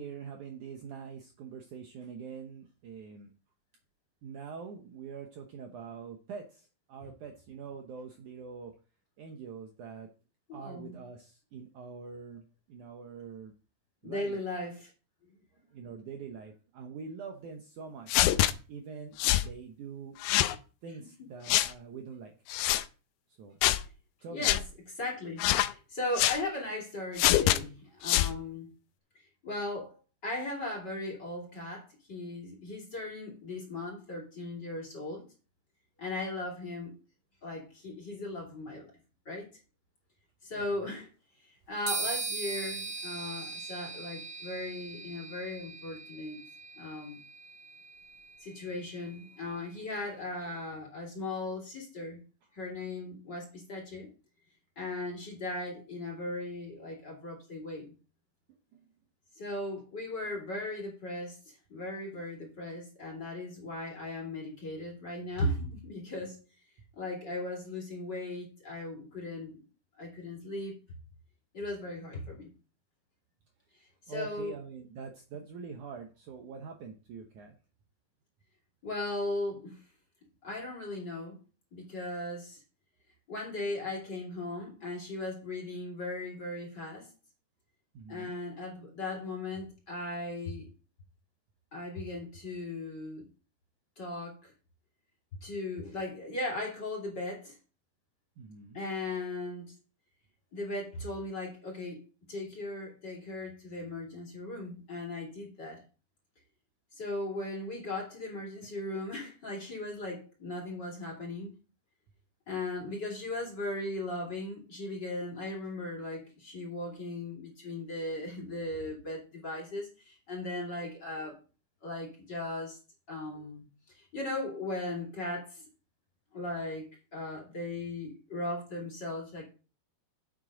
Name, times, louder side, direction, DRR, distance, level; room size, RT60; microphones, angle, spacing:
voice 1, 0.0-3.3 4.2-8.7 9.2-10.1 10.5-13.5 14.0-14.4 15.7-18.3 18.7-20.2 20.8-22.3 23.4-23.6 24.2-24.5 40.6-40.9 58.7-58.8 60.2-60.4 74.1-77.6 87.9-88.4 98.4-98.8, right 6 dB, 90° right, 3 dB, 1.7 m, -44 dB
voice 2, 10.5-11.0 14.0-14.9 21.0-21.3 24.3-24.6 24.9-28.7 29.4-35.2 36.0-36.9 37.4-38.9 39.2-39.5 40.4-41.1 41.7-46.4 46.8-47.2 48.4-52.2 52.5-54.1 54.8-57.9 59.4-66.4 67.0-69.7 70.0-70.8 71.5-72.5 74.1-74.5 78.8-79.8 80.4-81.4 81.7-82.6 83.3-87.1 88.1-90.7 91.7-93.2 94.0-94.5 95.4-97.6 98.7-99.7 100.5-102.0 102.3-105.8 106.9-111.5 112.5-121.4 121.8-122.8 123.1-123.7 123.9-125.6 126.3-126.9 127.1-129.4, left 2 dB, 30° left, 0 dB, 2.8 m, -37 dB
sound 1, 18.1-18.5 19.2-19.5 20.2-20.6 21.5-21.7 22.5-22.8 23.6-23.8 24.4-24.6 25.4-25.7 26.2-26.4 27.2-27.6 28.0-28.3, left 15 dB, 85° left, 2.1 m, -25 dB
sound 2, 41.9-49.5, right 3 dB, 25° right, 2.5 m, -40 dB
9.2 x 8.0 x 3.9 m, 0.34 s
omnidirectional pair, 5.0 m